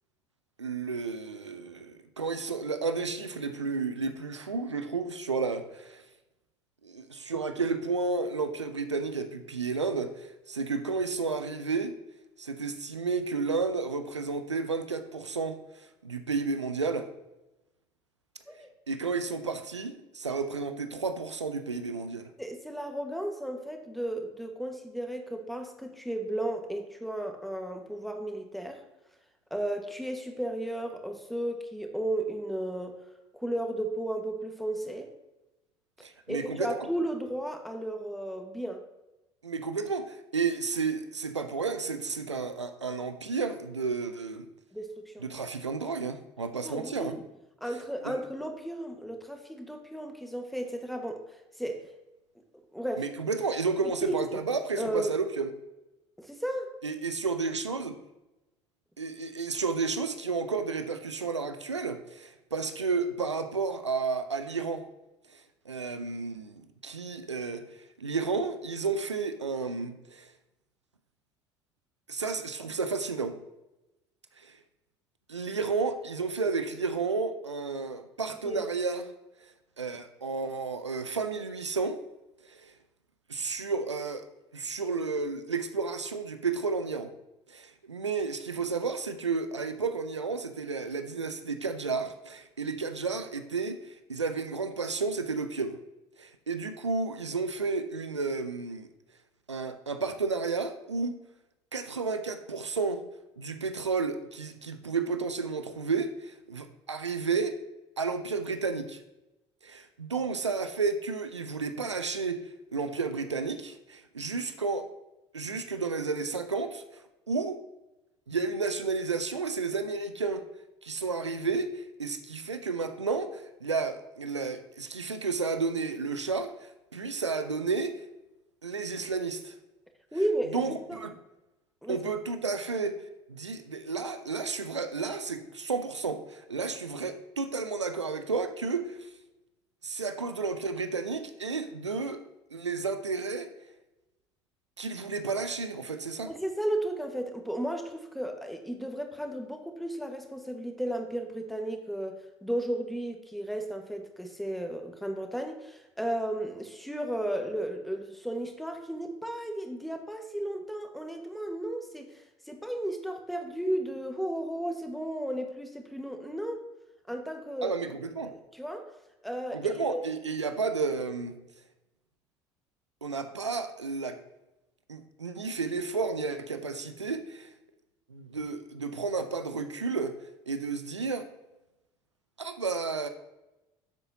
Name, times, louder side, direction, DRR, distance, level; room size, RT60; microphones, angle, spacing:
voice 1, 0.6-6.0 6.8-12.0 12.4-17.1 18.9-22.3 36.0-36.9 39.4-44.5 45.2-47.2 48.0-48.2 53.0-55.5 56.8-57.9 59.0-64.9 65.3-65.4 65.7-70.3 72.1-73.4 74.4-74.6 75.3-79.1 79.8-82.0 82.5-82.7 83.3-84.3 84.5-87.1 87.5-95.8 96.2-98.9 99.5-101.2 101.7-103.1 103.4-107.6 108.0-109.0 109.6-114.9 115.3-117.0 117.3-117.6 118.3-120.5 120.8-128.0 128.6-129.6 130.5-131.2 131.9-139.1 139.8-142.2 142.5-143.5 144.8-146.3 167.6-168.3 169.5-171.4 173.0-174.2 174.9-177.5 178.1-180.2 180.5-181.3 182.4-183.1, right 4 dB, 90° right, 10 dB, 0.6 m, -32 dB
voice 2, 22.4-28.8 29.5-33.0 33.3-35.1 36.3-38.8 44.7-45.2 46.6-47.1 47.6-51.2 51.6-51.9 52.7-53.1 54.0-54.4 54.8-55.1 56.2-56.7 78.4-78.6 130.1-131.0 131.8-132.0 146.2-152.2 152.4-162.2 162.5-166.7 167.1-167.8 168.2-168.9 169.2-170.0, right 1 dB, ahead, 4 dB, 1.6 m, -34 dB
10.5 x 7.9 x 2.9 m, 0.98 s
figure-of-eight pair, 60°, 15 cm